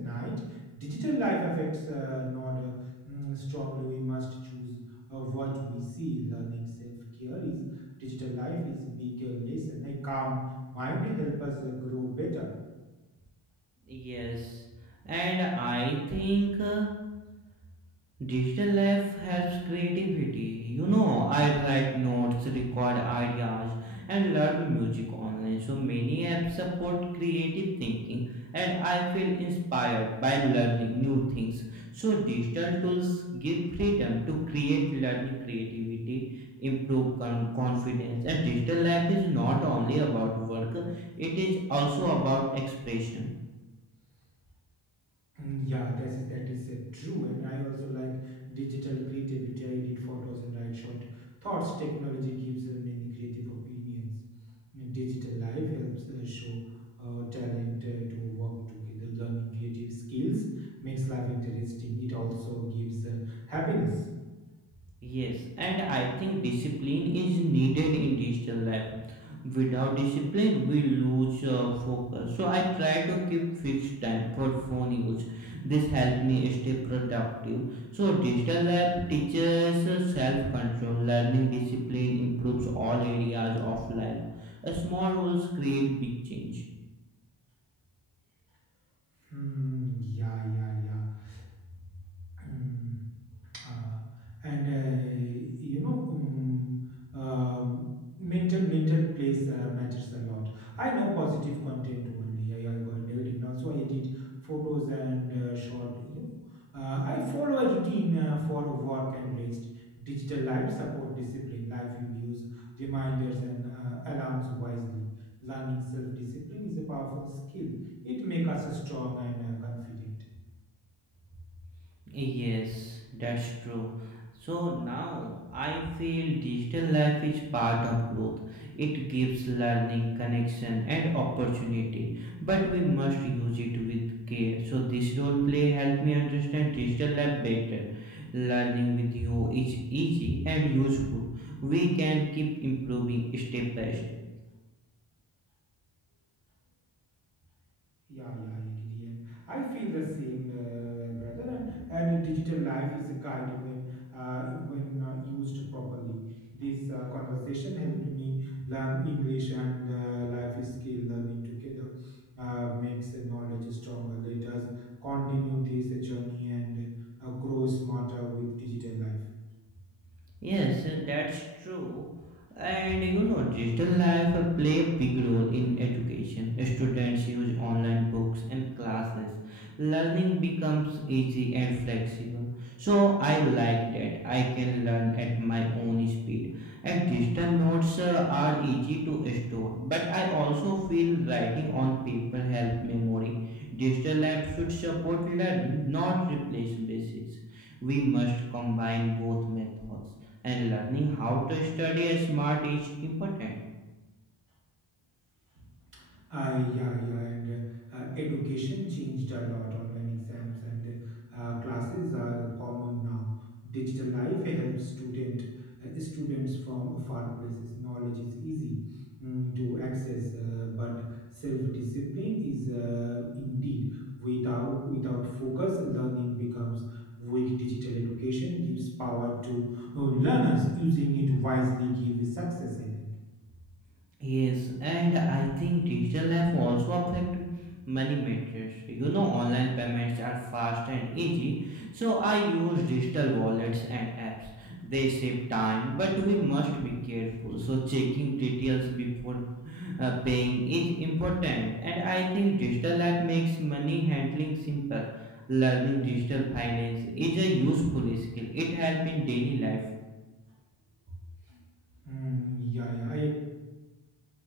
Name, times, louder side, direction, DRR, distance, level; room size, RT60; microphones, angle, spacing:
voice 1, 0.0-2.7 3.0-4.8 5.1-6.9 7.2-7.6 8.0-10.4 10.7-12.5 45.3-54.1 54.7-56.6 57.0-64.0 89.3-91.4 92.4-93.0 93.5-94.0 94.4-96.7 97.1-97.8 98.2-106.2 106.7-109.6 110.0-115.0 115.4-117.7 118.0-120.1 148.1-156.2 156.5-164.6 165.0-166.9 167.2-169.1 205.9-213.3 213.6-215.4 215.8-218.8 219.2-233.1 262.0-263.3, right 1 dB, 90° right, -6 dB, 1.5 m, -33 dB
voice 2, 13.9-14.6 15.0-16.9 18.2-43.3 65.0-86.6 122.1-144.2 170.4-172.1 172.6-197.2 197.5-200.0 200.4-203.5 234.2-259.8, right 1 dB, 20° right, 0 dB, 0.3 m, -28 dB
4.3 x 2.5 x 2.3 m, 1.1 s
wide cardioid pair, 165°, 49 cm